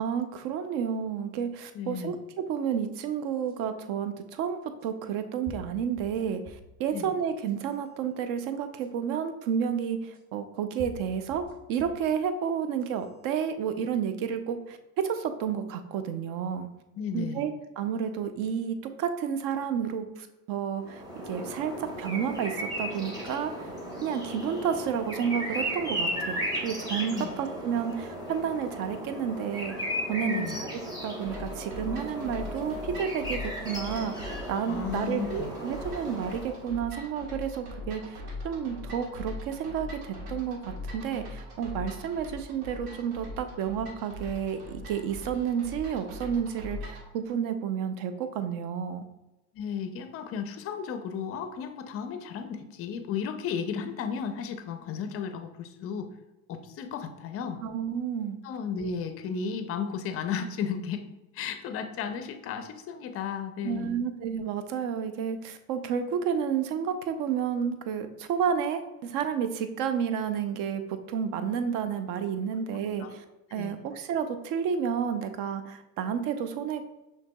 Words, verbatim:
아 그러네요. 이게 어 네. 생각해 보면 이 친구가 저한테 처음부터 그랬던 게 아닌데 네. 예전에 괜찮았던 때를 생각해 보면 분명히 어 거기에 대해서 "이렇게 해 보는 게 어때?" 뭐 이런 얘기를 꼭 해 줬었던 것 같거든요. 근데 네네. 아무래도 이 똑같은 사람으로부터 이게 살짝 변화가 있었다 보니까 그냥 기분 탓이라고 생각을 했던 것 같아요. 그 정작 같으면 판단을 잘했겠는데 전에는 잘해주다 보니까 지금 하는 말도 피드백이겠구나. 난 나를 아. 위해서 해 주는 말이겠구나 생각을 해서 그게 좀 더 그렇게 생각이 됐던 것 같은데 어 말씀해 주신 대로 좀 더 딱 명확하게 이게 있었는지 없었는지를 구분해 보면 될 것 같네요. 네. 이게 약간 그냥 추상적으로 '아 그냥 뭐 다음엔 잘하면 되지.' 뭐 이렇게 얘기를 한다면 사실 그건 건설적이라고 볼 수 없을 것 같아요. 아. 어 네. 괜히 마음고생 안 하시는 게 더 낫지 않으실까 싶습니다. 아 네. 네 맞아요. 이게 어 결국에는 생각해 보면 그 초반에 사람이 직감이라는 게 보통 맞는다는 말이 있는데 그쵸. 예 네. 혹시라도 틀리면 내가 나한테도 손해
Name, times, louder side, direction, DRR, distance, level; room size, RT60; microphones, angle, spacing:
voice 1, 0.0-2.2 2.5-16.7 17.1-23.7 24.0-49.0 57.6-58.4 63.6-73.2 73.5-76.9, right 7 dB, 50° right, 9 dB, 0.6 m, -31 dB
voice 2, 1.7-2.2 6.9-7.1 17.0-17.4 27.1-27.3 30.2-30.6 34.7-35.5 49.5-56.1 56.5-57.6 58.4-61.0 61.3-64.1 73.0-73.2 73.5-73.8, left 7 dB, 35° left, 9 dB, 0.5 m, -34 dB
sound 1, 3.5-3.6 4.8-4.9 5.5-6.8 7.3-7.8 8.8-8.9 10.1-10.2 10.8-12.1 12.6-13.2, equal, 30° right, 1.0 m, -46 dB
sound 2, 20.8-36.7, equal, 10° right, 1.1 m, -36 dB
sound 3, 31.2-47.1, left 1 dB, 70° right, 1.3 m, -41 dB
5.8 x 2.9 x 2.2 m, 1.0 s
hypercardioid pair, 90°, 45 cm